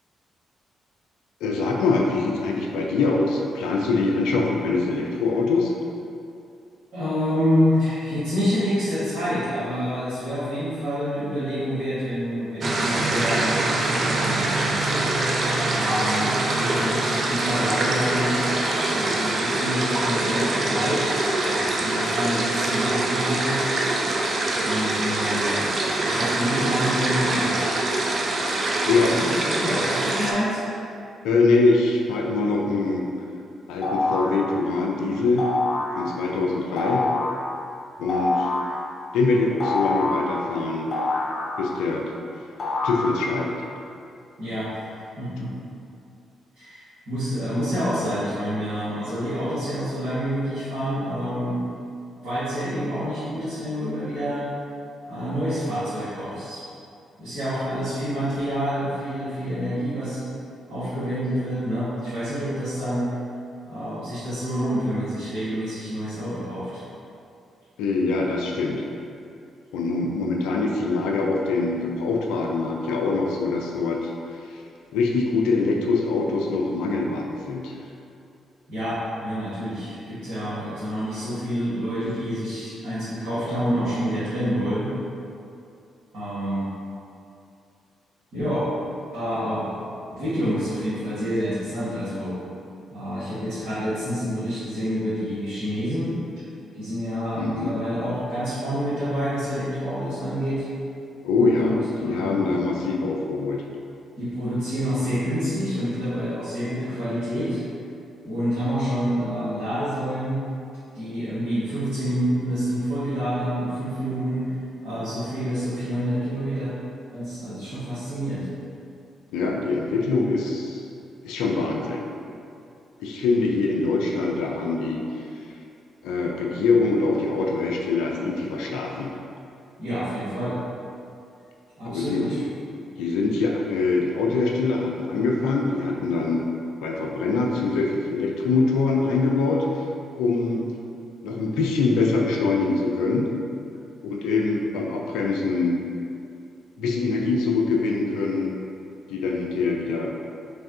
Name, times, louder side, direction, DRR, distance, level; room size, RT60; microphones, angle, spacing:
voice 1, 1.4-5.7 28.9-29.2 31.2-33.1 33.7-35.5 36.0-37.1 38.0-38.5 39.1-40.9 41.6-42.0 42.8-43.6 67.8-68.8 69.7-74.6 74.9-77.8 97.4-97.8 101.2-103.7 119.3-120.8 121.2-122.1 123.0-125.3 126.0-129.1 131.8-132.3 133.0-136.4 136.8-139.8 140.2-140.7 141.2-143.3 144.0-145.8 146.8-148.5 149.1-150.1, left 3 dB, 75° left, 0 dB, 0.4 m, -23 dB
voice 2, 6.9-15.0 15.7-18.5 18.9-21.1 21.8-23.7 24.6-25.7 26.0-27.6 29.1-30.6 44.4-44.8 45.2-45.5 46.5-51.6 52.2-54.5 55.0-56.6 57.2-60.2 60.7-63.1 63.6-66.8 78.7-84.9 86.1-86.7 88.3-88.7 89.1-89.7 90.1-92.4 92.9-96.1 96.7-100.6 101.3-102.5 104.2-107.6 108.2-110.4 110.9-114.5 114.8-116.7 117.1-118.5 129.8-130.5 131.8-132.4, equal, 70° right, -16 dB, 1.4 m, -27 dB
sound 1, 12.6-30.3, right 2 dB, 55° right, 0.5 m, -24 dB
sound 2, 33.8-34.4 35.4-35.9 36.8-37.4 38.1-38.7 39.6-40.3 40.9-41.9 42.6-43.4, left 3 dB, 50° left, 0.9 m, -25 dB
3.3 x 3.3 x 2.7 m, 2.6 s
hypercardioid pair, 45°, 0 cm